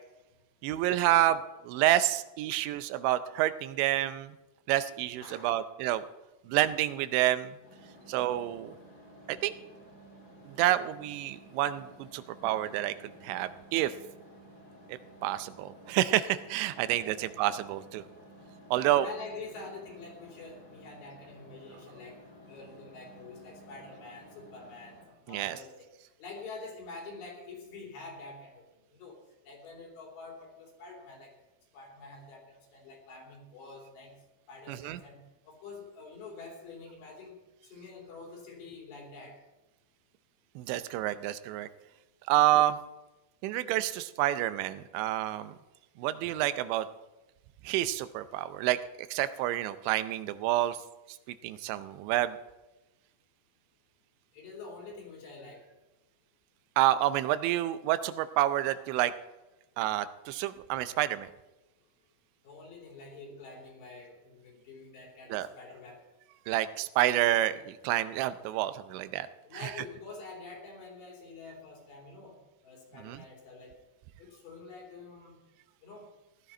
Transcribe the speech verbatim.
you will have less issues about hurting them, less issues about you know blending with them. So I think that would be one good superpower that I could have if if possible. I think that's impossible too. I Although, like there is another thing like we should we had that kind of imagination like we were looking like movies like Spider Man, Superman, or yes, other thing. Like we are just imagining like if we have that kind of thing, you know, like when we talk about particular Spider Man, like Spider Man has that kind of strength like climbing walls, like spider sense, mm-hmm. and of course uh, you know web slinging. Imagine swinging across the city like that. That's correct. That's correct. Uh, in regards to Spider-Man, um, what do you like about his superpower? Like, except for you know climbing the walls, spitting some web. It is the only thing which I like. Uh, I mean, what do you? What superpower that you like? Uh, to sup- I mean, Spider-Man. The only thing like hill climbing by giving that kind of The spider web. like spider you climb up the wall, something like that. Like because at that time when I see the first time, you know, uh, Hmm. Spider-Man itself, like it's showing like um, you know.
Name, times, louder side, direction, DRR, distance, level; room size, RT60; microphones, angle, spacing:
voice 1, 0.6-4.4 4.7-6.0 6.5-7.6 8.1-8.7 9.4-9.5 10.5-13.9 15.2-18.0 18.7-19.1 25.3-25.6 34.7-35.0 40.6-41.7 42.3-42.8 43.4-45.5 46.0-46.9 47.6-48.8 49.1-50.8 51.4-52.4 56.8-59.1 59.8-61.3 65.3-65.5 66.5-69.3 69.6-69.7 73.0-73.2, right 14 dB, 85° right, 13 dB, 2.9 m, -28 dB
voice 2, 5.2-5.6 9.1-9.4 16.9-17.3 19.0-22.2 22.5-31.4 31.7-34.2 34.5-39.4 54.3-55.7 62.4-66.0 69.4-73.7 74.2-75.4 75.8-76.1, left 3 dB, 70° left, 0 dB, 5.2 m, -47 dB
sound 1, 7.6-25.0, right 1 dB, 35° left, 1.6 m, -54 dB
16.5 x 13.0 x 4.3 m, 1.0 s
omnidirectional pair, 5.2 m